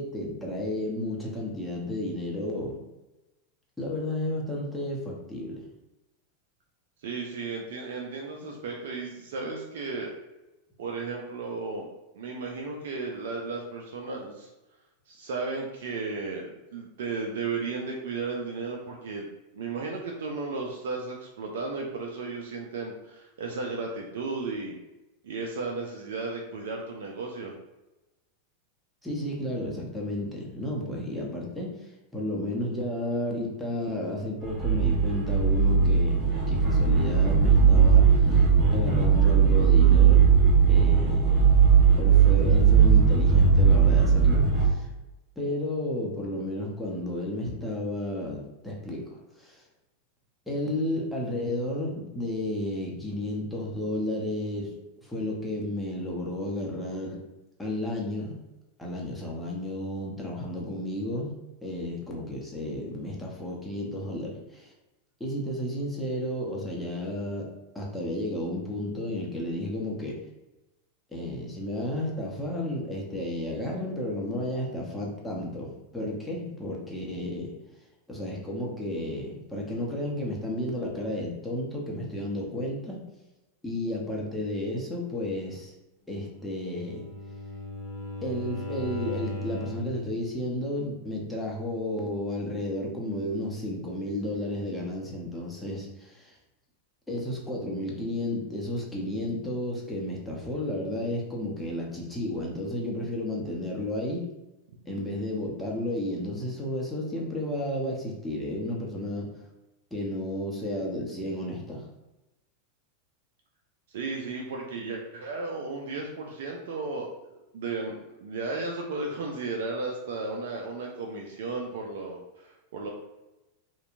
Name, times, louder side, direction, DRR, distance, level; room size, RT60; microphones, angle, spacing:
voice 1, 0.0-2.8 3.8-5.6 29.0-38.4 38.7-40.3 40.7-41.6 42.0-44.9 45.4-49.6 50.5-54.7 55.0-57.2 57.6-58.3 58.8-61.4 61.6-64.7 65.2-67.5 67.7-70.1 71.1-77.5 78.1-83.0 83.6-85.7 86.1-87.0 88.2-96.3 97.1-104.3 104.9-109.3 109.9-111.9, left 1 dB, 5° left, -3 dB, 0.8 m, -32 dB
voice 2, 7.0-10.1 10.8-11.9 12.1-14.5 15.1-19.3 19.5-24.8 25.2-27.5 113.9-122.9, right 3 dB, 70° right, 0 dB, 0.4 m, -34 dB
sound 1, 34.4-44.7, right 6 dB, 40° right, 0.9 m, -19 dB
Bowed string instrument, 86.3-90.0, left 1 dB, 45° left, 0.9 m, -37 dB
2.7 x 2.2 x 2.5 m, 1.0 s
hypercardioid pair, 100°, 0 cm